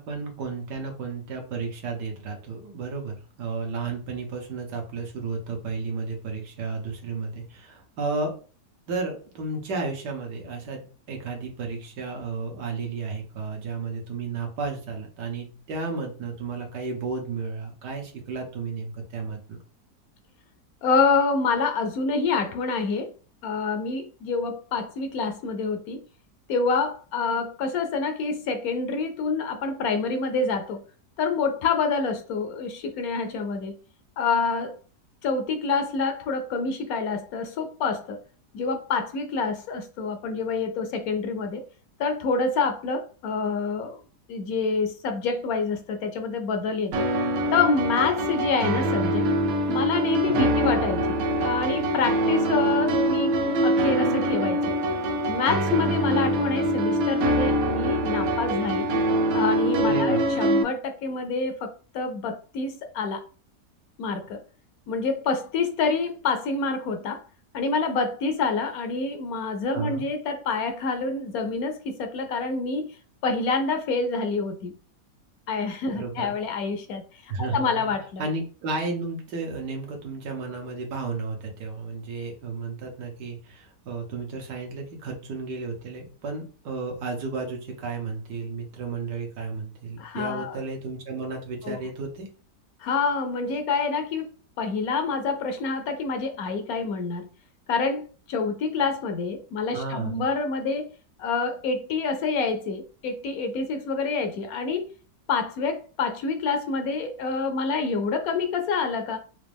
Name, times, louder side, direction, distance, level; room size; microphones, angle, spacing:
voice 1, 0.0-8.3 8.9-19.4 50.2-50.5 59.8-60.5 69.7-70.0 75.9-76.3 77.3-77.9 78.2-92.3 99.7-100.2, right 4 dB, 80° right, 1.7 m, -33 dB
voice 2, 20.8-23.1 23.4-26.0 26.5-30.8 31.2-33.7 34.2-34.8 35.2-38.2 38.5-41.6 42.0-44.0 44.3-47.1 47.5-49.3 49.7-54.7 55.3-58.9 59.3-63.2 64.0-64.4 64.9-67.2 67.5-72.9 73.2-74.8 75.5-78.2 90.0-90.6 91.6-91.8 92.8-94.3 94.6-97.3 97.7-100.9 101.2-104.9 105.3-109.2, left 4 dB, 70° left, 0.9 m, -27 dB
sound 1, 46.9-60.6, right 1 dB, 65° right, 1.0 m, -24 dB
4.2 x 2.6 x 3.4 m
omnidirectional pair, 1.8 m